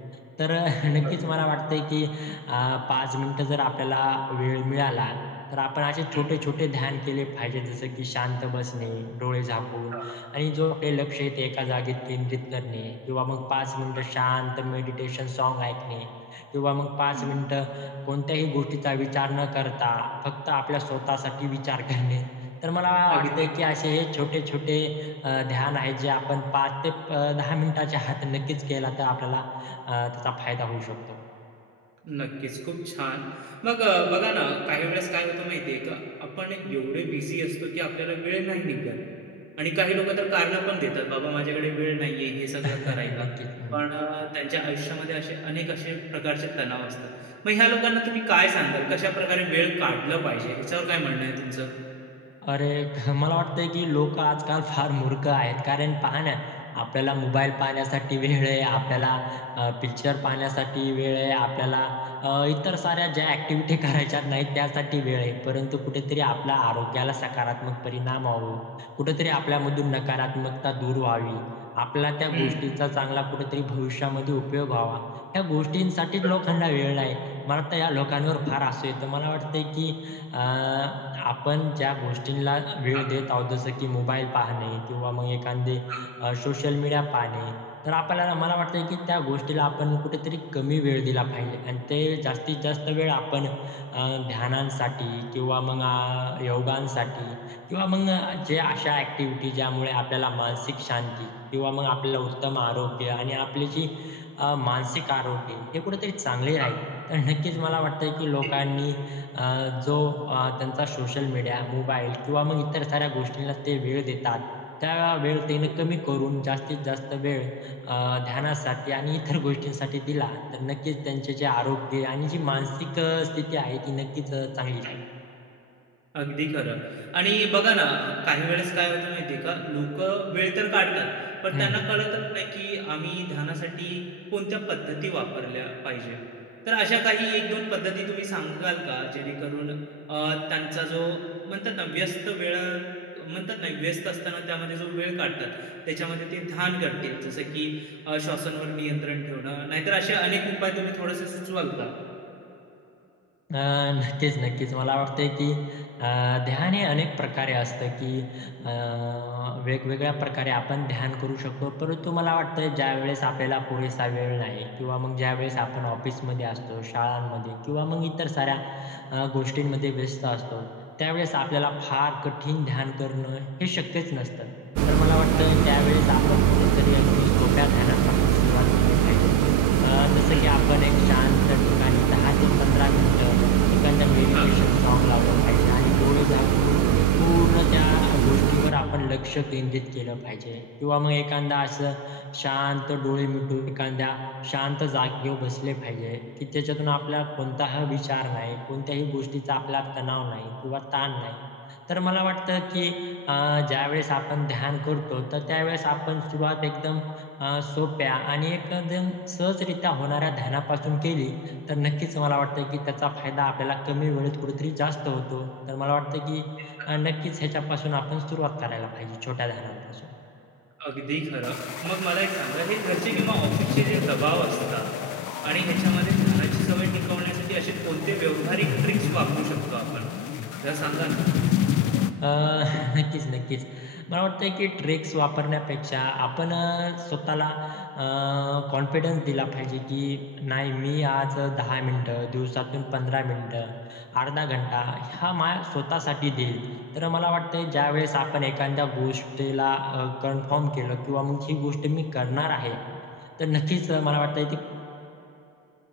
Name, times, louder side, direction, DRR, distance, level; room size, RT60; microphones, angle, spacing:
voice 1, 0.4-5.2 5.5-16.1 16.3-22.2 22.6-31.0 42.6-43.8 52.4-56.4 56.7-71.4 71.7-75.0 75.3-77.2 77.5-87.5 87.8-106.8 107.1-114.4 114.8-122.7 122.9-125.0 131.5-131.8 153.5-170.6 171.0-174.5 174.8-179.4 179.8-183.4 183.7-194.2 194.4-201.4 201.9-207.0 207.4-220.2 232.2-246.6 246.9-252.8 253.4-254.6, left 4 dB, 30° left, 6 dB, 1.0 m, -27 dB
voice 2, 32.0-38.9 39.6-43.3 43.7-51.7 72.3-72.5 82.9-83.1 85.9-86.0 106.6-106.7 115.6-115.7 124.8-124.9 126.1-131.1 131.4-134.0 134.3-136.2 136.6-139.8 140.1-142.9 143.2-147.7 148.1-151.9 175.3-175.6 180.3-180.5 184.3-184.5 216.8-217.0 220.8-224.9 225.4-230.1 230.6-231.2, right 4 dB, 70° right, 1 dB, 1.6 m, -27 dB
Small Room Tone Vintage Air Condition AT, 174.8-188.7, right 11 dB, 85° right, 0.6 m, -20 dB
sound 1, 221.4-232.1, left 11 dB, 80° left, 0.6 m, -27 dB
20.5 x 11.5 x 3.0 m, 2.9 s
cardioid pair, 90°, 30 cm